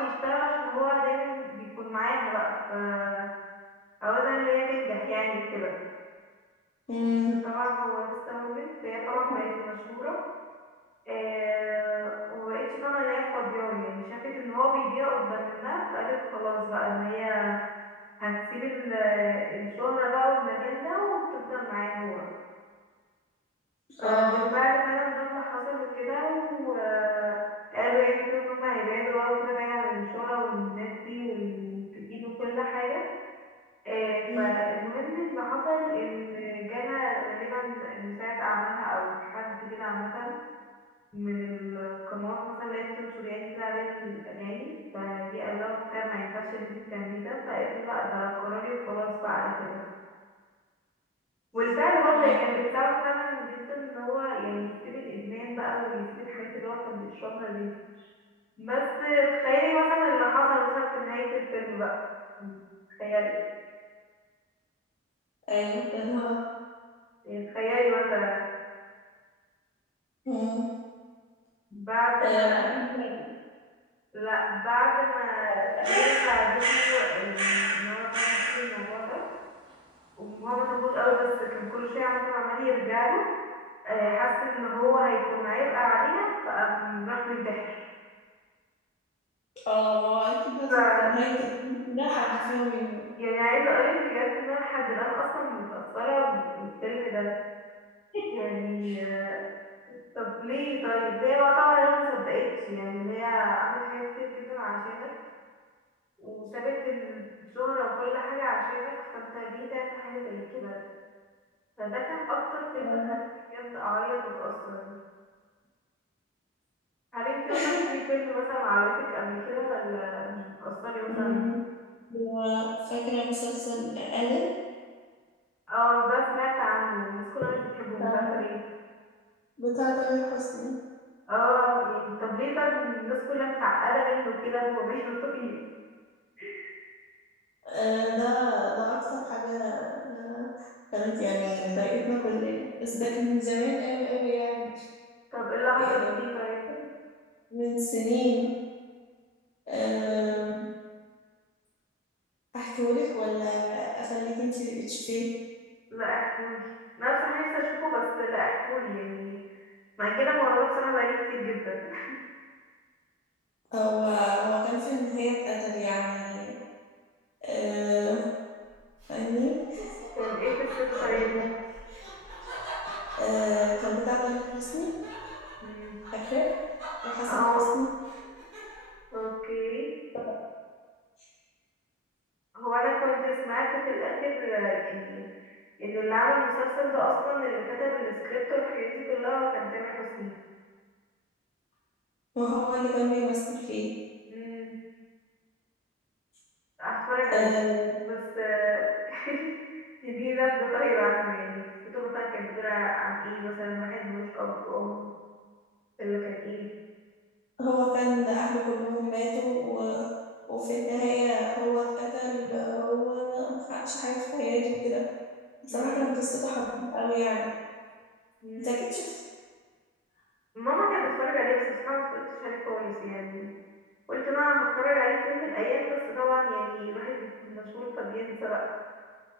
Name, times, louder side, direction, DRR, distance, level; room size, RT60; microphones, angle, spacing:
voice 1, 0.0-3.3 4.0-5.7 7.3-10.2 11.1-17.6 18.2-22.3 24.0-27.4 27.7-33.0 33.8-40.3 41.1-49.8 51.5-57.7 58.6-61.9 62.4-62.6 63.0-63.3 67.2-68.4 71.7-72.7 74.1-79.2 80.2-83.3 83.8-87.8 90.7-91.2 92.1-92.5 93.1-97.3 98.3-99.4 99.9-105.1 106.2-107.2 107.5-110.8 111.8-113.1 113.5-115.0 117.1-121.5 125.7-128.6 131.3-135.6 136.4-136.7 145.3-146.6 150.0-150.3 155.9-156.6 157.0-159.4 160.0-162.2 170.1-171.3 175.6-176.0 177.3-177.6 179.1-179.9 182.5-185.2 185.8-190.3 194.3-194.7 196.8-197.5 198.0-201.6 201.9-205.1 206.0-206.7 215.7-216.1 218.4-218.8 220.5-223.5 224.1-228.7, left 1 dB, 5° left, -12 dB, 1.3 m, -29 dB
voice 2, 6.9-7.4 9.1-9.6 24.0-24.5 34.3-34.5 52.1-52.3 65.5-66.4 70.3-70.6 72.2-73.3 75.5-76.0 84.8-84.9 89.7-93.0 98.1-98.4 98.9-99.0 112.8-113.1 117.5-117.9 121.1-121.6 122.1-124.5 128.0-128.4 129.6-130.7 137.6-144.9 145.8-146.2 146.8-146.9 147.5-148.5 149.7-150.6 152.5-155.2 163.7-166.6 167.4-168.2 169.1-169.9 170.9-171.4 173.1-174.9 176.1-176.4 177.0-177.9 180.1-180.3 192.4-193.9 197.3-198.0 207.6-210.1 210.5-215.0 215.6-217.5 218.6-219.1, left 1 dB, 35° left, -6 dB, 0.4 m, -29 dB
sound 1, 75.8-77.1 77.3-77.8 78.1-78.6, right 1 dB, 25° right, 0.4 m, -26 dB
Laughter, 169.0-179.0, right 1 dB, 80° right, 1.5 m, -41 dB
3.2 x 2.8 x 3.3 m, 1.5 s
head